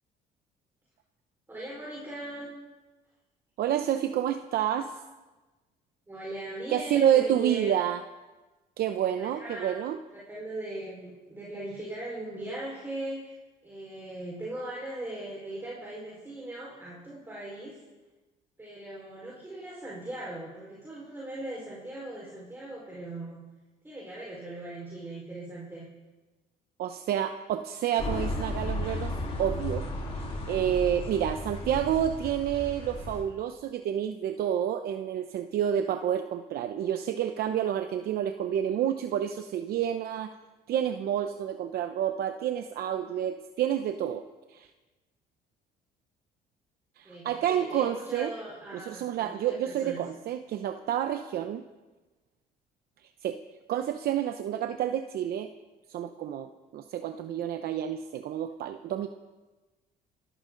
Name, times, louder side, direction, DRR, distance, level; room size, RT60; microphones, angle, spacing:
voice 1, 1.5-2.5 6.1-7.7 9.2-9.8 10.1-13.3 13.6-17.8 18.6-23.5 23.8-25.8 47.0-50.0, right 1 dB, 15° right, -6 dB, 4.9 m, -39 dB
voice 2, 3.6-5.0 6.7-8.0 8.8-10.0 26.8-30.2 30.5-40.4 40.7-44.2 44.5-44.7 47.0-48.3 48.7-51.6 53.2-53.4 53.7-55.5 55.9-59.1, right 10 dB, 65° right, 8 dB, 0.8 m, -29 dB
sound 1, 28.0-33.2, left 1 dB, 35° left, 4.0 m, -34 dB
27.5 x 12.5 x 3.9 m, 1.2 s
cardioid pair, 110°, 17 cm